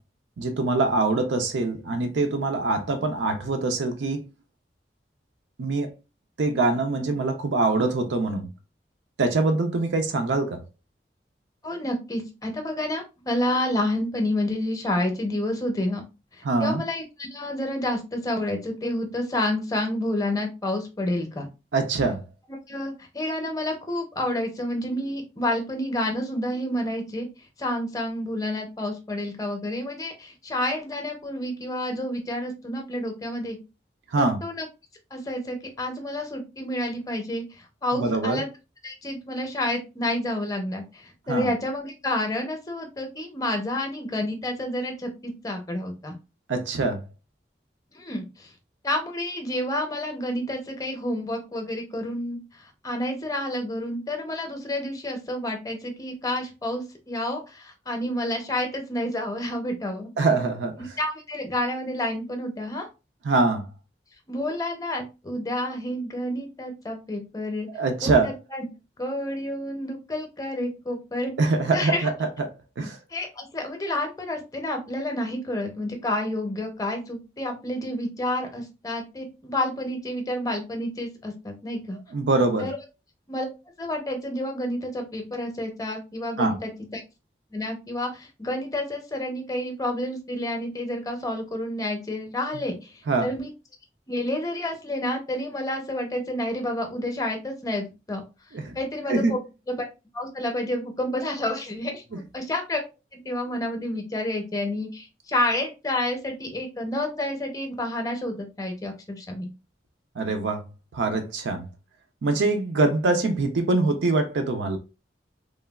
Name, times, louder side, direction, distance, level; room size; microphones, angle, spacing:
voice 1, 0.4-4.2 5.6-5.9 6.4-8.5 9.2-10.6 16.4-16.8 21.7-22.2 34.1-34.4 37.9-38.4 41.3-41.5 46.5-47.0 60.2-60.9 63.2-63.7 67.7-68.3 71.4-72.5 72.8-73.0 82.1-82.7 86.4-86.6 93.1-93.3 98.5-98.8 99.1-99.3 110.2-110.6 110.9-111.6 112.2-114.8, right 3 dB, 90° right, 0.5 m, -24 dB
voice 2, 11.6-16.0 16.3-21.5 22.7-27.3 27.6-33.6 34.2-34.7 35.1-38.5 38.8-46.2 47.9-48.5 48.8-60.1 61.0-62.9 64.3-67.7 68.0-68.7 69.0-71.3 71.7-72.1 73.1-82.0 82.6-82.8 83.3-83.5 83.8-87.0 87.5-93.5 94.1-98.2 98.7-99.4 99.7-99.9 100.1-102.8 103.1-109.5, left 1 dB, 20° left, 0.5 m, -29 dB
3.1 x 2.2 x 2.2 m
head